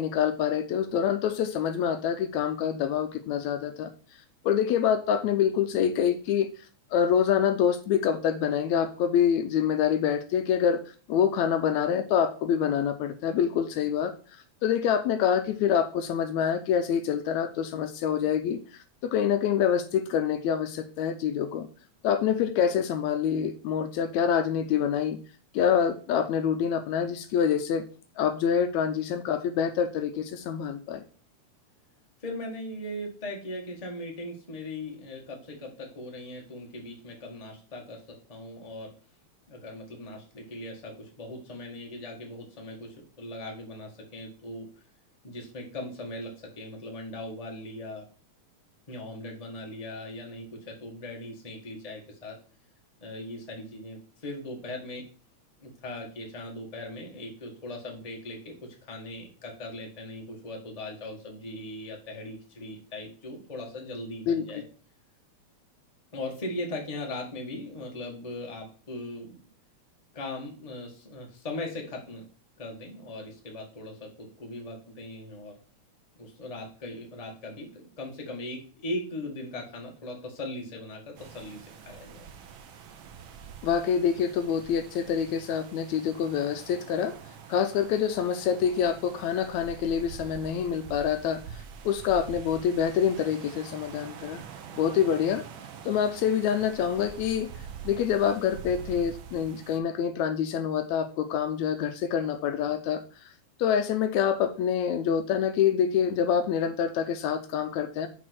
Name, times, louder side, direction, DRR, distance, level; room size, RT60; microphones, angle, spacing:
voice 1, 0.0-3.9 4.4-6.5 6.9-10.8 11.1-18.6 19.0-21.7 22.0-25.2 25.5-27.8 28.2-31.0 64.3-64.5 83.6-87.1 87.5-91.4 91.8-94.4 94.7-95.4 95.9-97.5 97.9-103.0 103.6-108.1, left 8 dB, 80° left, 9 dB, 1.9 m, -26 dB
voice 2, 32.2-38.9 39.5-44.7 45.2-48.0 48.9-52.4 53.0-55.0 55.6-64.6 66.1-69.4 70.1-72.3 72.6-75.6 76.2-82.3, left 1 dB, 20° left, 0 dB, 1.1 m, -39 dB
sound 1, 81.2-99.8, right 7 dB, 80° right, 1.1 m, -45 dB
6.1 x 4.6 x 6.2 m, 0.38 s
omnidirectional pair, 3.4 m